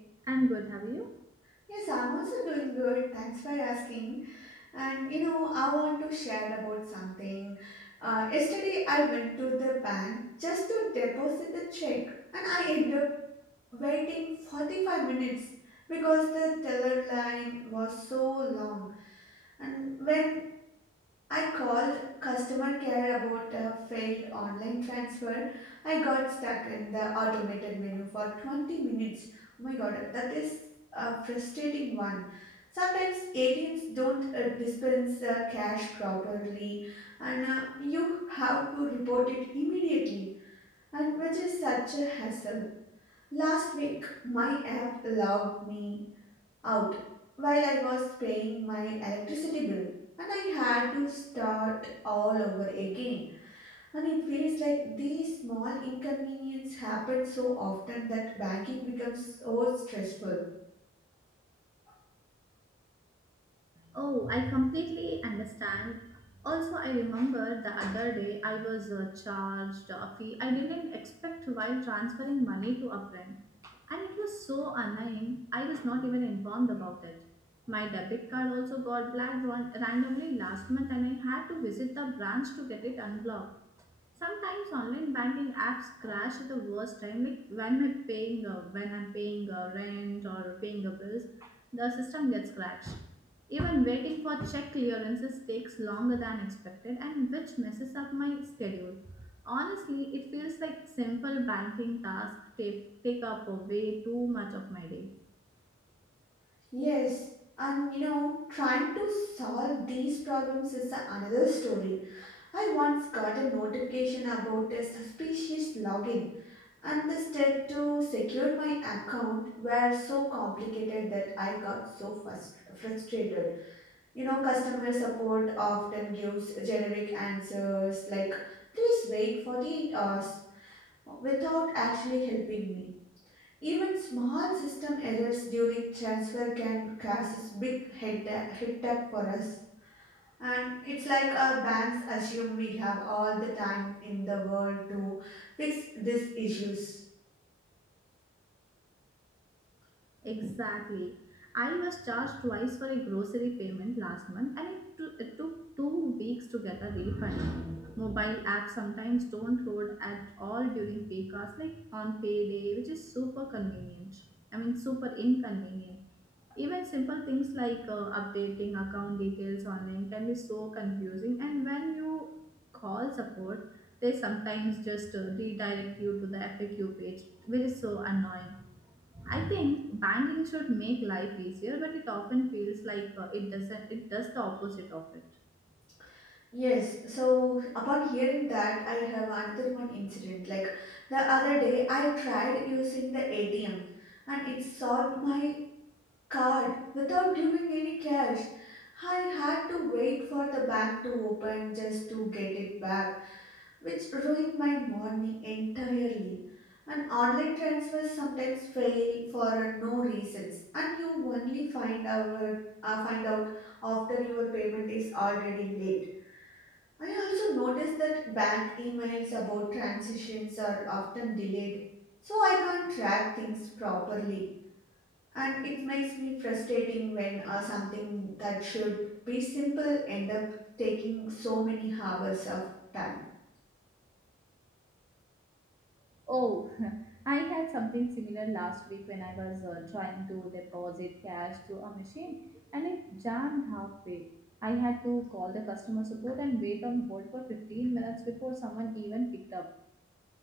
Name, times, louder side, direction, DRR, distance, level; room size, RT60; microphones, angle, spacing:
voice 1, 0.3-1.1 63.8-66.0 66.4-73.3 73.6-77.1 77.7-83.5 84.2-93.0 93.5-99.0 99.4-102.8 103.0-105.1 150.2-164.2 164.5-166.0 166.6-172.3 172.7-173.6 174.0-178.8 179.1-185.2 236.3-237.0 237.3-242.4 242.7-244.3 244.6-249.7, right 1 dB, 15° right, 4 dB, 0.3 m, -34 dB
voice 2, 1.7-12.0 12.3-13.1 13.7-15.3 15.9-18.9 19.6-20.4 21.3-30.5 30.9-40.3 40.9-42.6 43.3-43.9 44.2-46.0 46.6-46.9 47.4-49.9 50.2-51.7 52.0-60.4 106.7-107.2 107.6-122.4 122.7-123.8 124.1-130.8 131.1-132.9 133.6-139.5 140.4-147.0 186.2-186.3 186.5-195.5 196.3-206.4 206.9-212.5 212.8-215.9 216.3-216.4 217.0-221.8 222.2-224.4 225.3-228.9 229.3-230.4 230.8-232.6 232.9-233.2, equal, 10° left, -14 dB, 1.6 m, -32 dB
4.4 x 3.3 x 3.4 m, 0.79 s
head